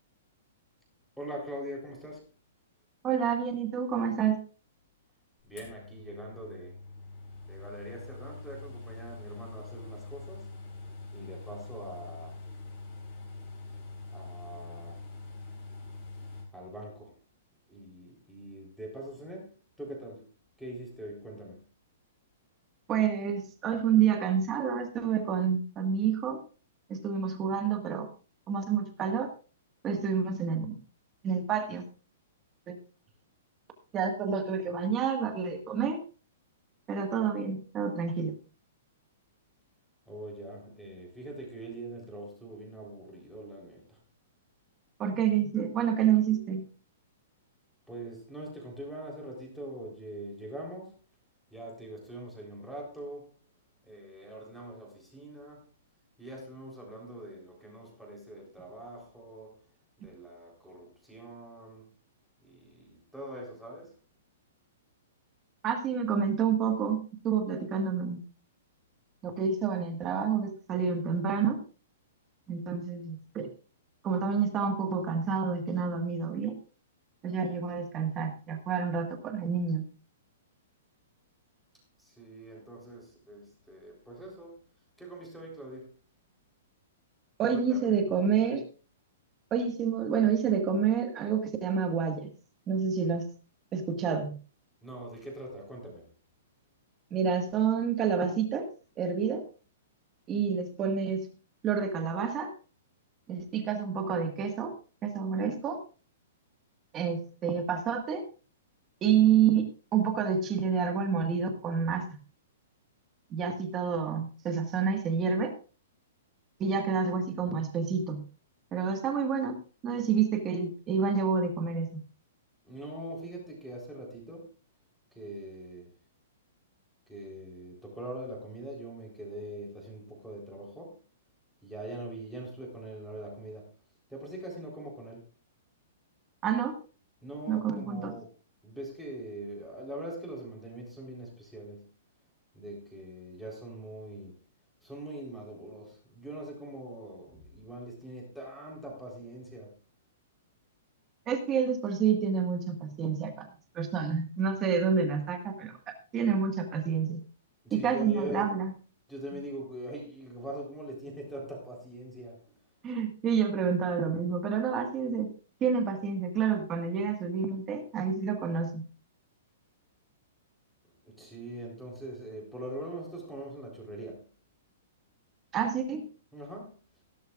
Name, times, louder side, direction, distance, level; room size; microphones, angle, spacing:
voice 1, 1.2-2.2 5.4-6.7 7.5-10.5 11.1-12.4 14.1-15.0 16.5-17.2 17.7-20.3 20.6-21.7 40.1-44.0 47.9-51.0 51.5-53.3 53.8-55.7 56.2-59.6 60.0-61.9 62.4-63.9 82.0-84.6 85.0-85.9 87.5-88.4 94.8-96.1 122.6-124.5 125.1-125.9 127.1-131.0 131.6-133.7 134.1-135.3 137.2-138.3 138.6-141.9 142.5-144.4 144.8-149.8 157.6-158.5 159.1-162.4 171.0-174.3 176.3-176.8, right 1 dB, ahead, 3.8 m, -42 dB
voice 2, 3.0-4.4 22.9-26.4 26.9-28.1 28.5-29.3 29.8-30.7 31.2-31.8 32.7-32.8 33.9-36.0 36.9-38.3 45.0-46.7 65.6-67.0 67.2-68.2 69.2-71.6 72.5-73.5 74.0-76.5 77.2-79.8 87.4-88.6 89.5-92.3 92.7-93.3 93.7-94.4 97.1-98.7 99.0-99.4 100.3-101.3 101.6-102.5 103.3-104.7 105.0-105.8 106.9-108.2 109.0-112.0 113.3-115.5 116.6-118.2 118.7-119.6 119.8-122.0 136.4-136.7 137.5-138.1 151.3-153.5 153.7-157.2 157.7-158.7 159.3-159.4 162.8-165.3 165.6-168.8 175.5-176.0, right 6 dB, 15° right, 1.6 m, -28 dB
sound 1, 5.6-16.4, left 3 dB, 30° left, 5.4 m, -44 dB
16.0 x 13.0 x 2.5 m
hypercardioid pair, 180°, 0 cm